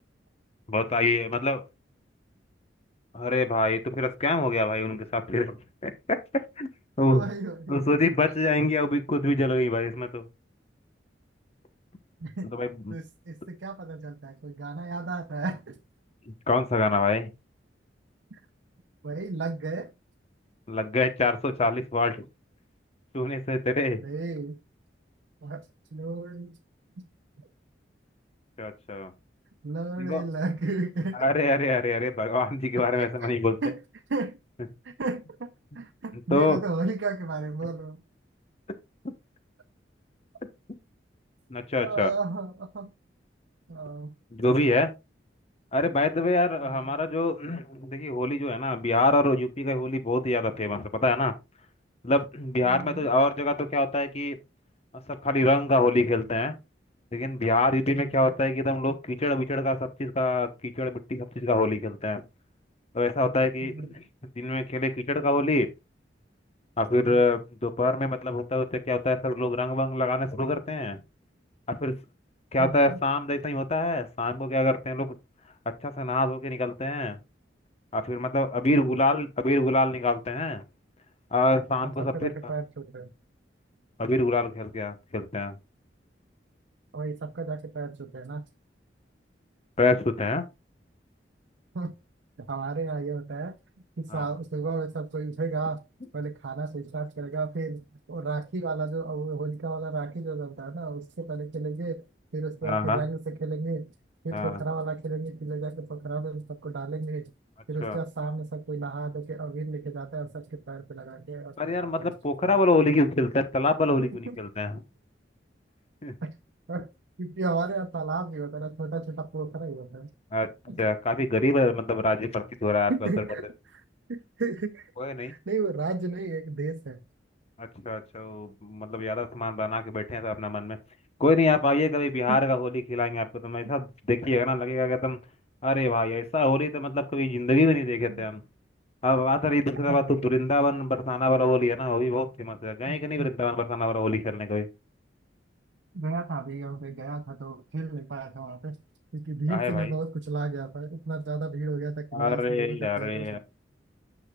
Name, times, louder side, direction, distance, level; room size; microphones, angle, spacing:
voice 1, 0.7-1.6 3.1-5.6 5.8-6.7 7.0-7.2 7.7-10.2 12.4-12.9 16.3-17.3 20.7-22.2 23.1-24.0 28.6-29.1 30.0-30.2 31.1-33.6 36.3-36.6 41.5-42.1 44.3-44.9 45.7-51.3 52.0-54.4 55.2-56.5 57.1-62.2 62.9-64.0 64.4-65.7 66.8-71.0 71.7-71.9 72.5-75.1 75.8-77.2 77.9-80.6 81.3-82.3 84.0-85.5 89.8-90.4 94.1-94.3 102.6-103.0 104.3-104.6 107.8-108.0 111.6-114.8 116.0-116.1 120.3-123.2 125.0-125.3 127.6-130.8 131.2-135.2 135.6-138.4 139.0-144.7 149.5-149.9 152.1-153.4, left 2 dB, 35° left, 1.0 m, -25 dB
voice 2, 7.1-7.8 12.2-12.5 12.9-15.7 18.3-18.4 19.0-19.9 24.0-24.6 25.4-25.6 25.9-26.5 29.6-31.3 33.0-33.1 33.6-33.7 34.1-34.4 34.8-38.0 41.7-42.9 43.7-44.1 46.6-46.9 52.6-53.1 63.6-63.9 67.0-67.2 72.6-73.0 78.7-79.0 81.8-83.1 86.9-88.4 91.7-91.9 92.4-93.5 94.0-95.8 96.1-102.0 102.3-103.9 104.2-107.3 107.7-112.1 112.4-112.6 114.0-114.4 116.2-116.3 116.7-116.9 117.2-120.1 120.7-120.8 122.9-123.4 123.7-123.8 124.1-124.9 125.2-127.0 132.3-132.4 138.1-138.3 139.9-140.2 142.9-143.3 145.9-148.8 149.1-153.4, right 3 dB, 90° right, 0.7 m, -33 dB
9.6 x 6.3 x 2.3 m
head